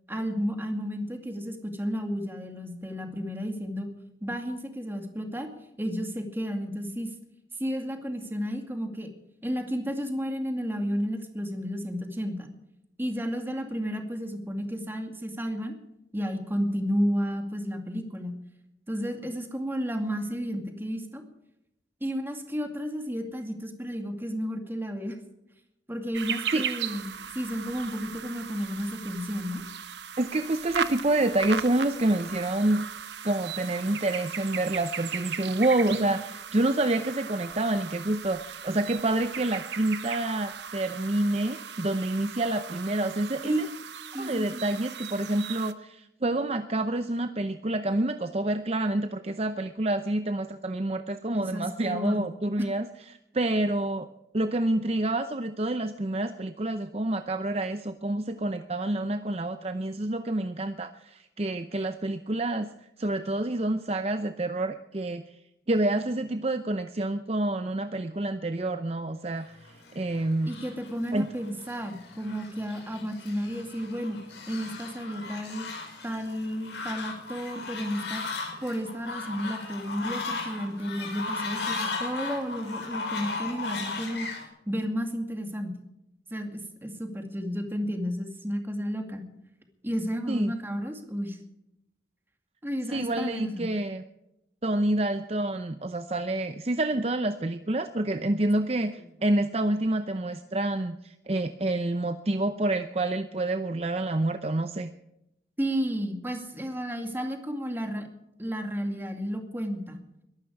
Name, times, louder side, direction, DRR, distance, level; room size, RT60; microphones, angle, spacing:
voice 1, 0.1-3.9 4.2-5.5 5.8-7.1 7.6-9.1 9.4-12.5 13.0-15.8 16.1-18.3 18.9-21.2 22.0-25.2 25.9-29.6 35.9-36.0 43.4-43.7 44.1-44.7 51.4-52.2 52.6-52.7 70.5-74.2 74.5-75.7 76.0-78.2 78.6-84.3 84.7-85.8 86.3-89.2 89.8-91.4 92.6-93.7 105.6-108.1 108.4-110.0, equal, 10° right, 4 dB, 2.3 m, -32 dB
sound 1, 26.1-45.7, right 7 dB, 80° right, 1.1 m, -37 dB
voice 2, 30.2-32.9 33.2-43.7 44.2-52.9 53.3-54.1 54.3-62.7 63.0-65.2 65.7-70.5 71.1-71.3 90.3-90.5 92.9-94.0 94.6-104.9, right 2 dB, 35° right, 9 dB, 0.7 m, -28 dB
Fowl, 69.6-84.5, left 4 dB, 85° left, 5.2 m, -37 dB
22.5 x 12.0 x 4.8 m, 0.85 s
head